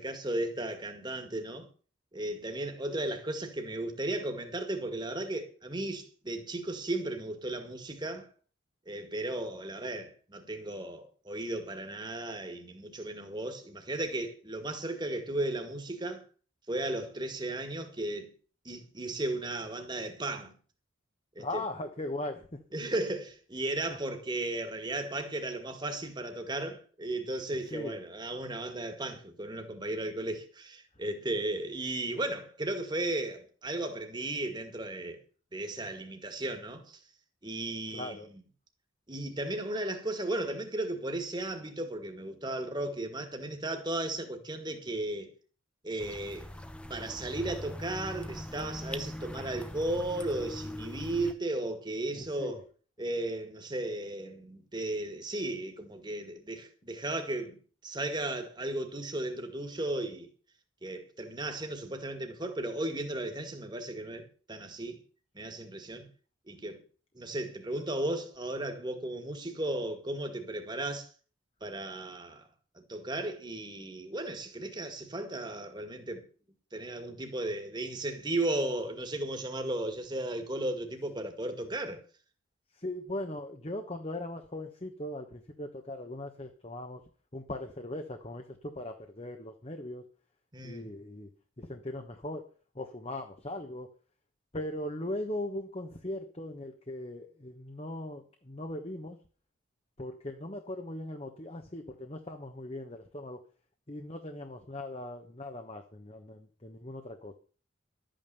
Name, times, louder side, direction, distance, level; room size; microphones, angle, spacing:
voice 1, 0.0-1.7 2.1-8.3 8.9-16.2 16.7-18.3 18.6-20.5 21.4-21.6 22.7-35.2 35.5-37.0 37.4-38.2 39.1-45.3 45.8-46.5 46.9-52.6 53.0-60.3 60.8-65.0 65.3-66.1 66.5-66.8 67.1-71.1 71.6-72.5 72.9-76.2 76.7-82.0 90.5-90.9, right 1 dB, 20° right, 2.0 m, -35 dB
voice 2, 21.4-22.6 23.9-24.0 27.7-28.0 37.9-38.3 52.2-52.6 82.7-87.0 87.3-90.0 90.6-91.3 91.6-92.4 92.7-93.9 94.5-99.2 100.0-103.4 103.9-107.3, left 1 dB, 30° left, 1.2 m, -39 dB
sound 1, 46.0-51.3, left 1 dB, 5° left, 0.9 m, -41 dB
12.5 x 9.1 x 6.9 m
head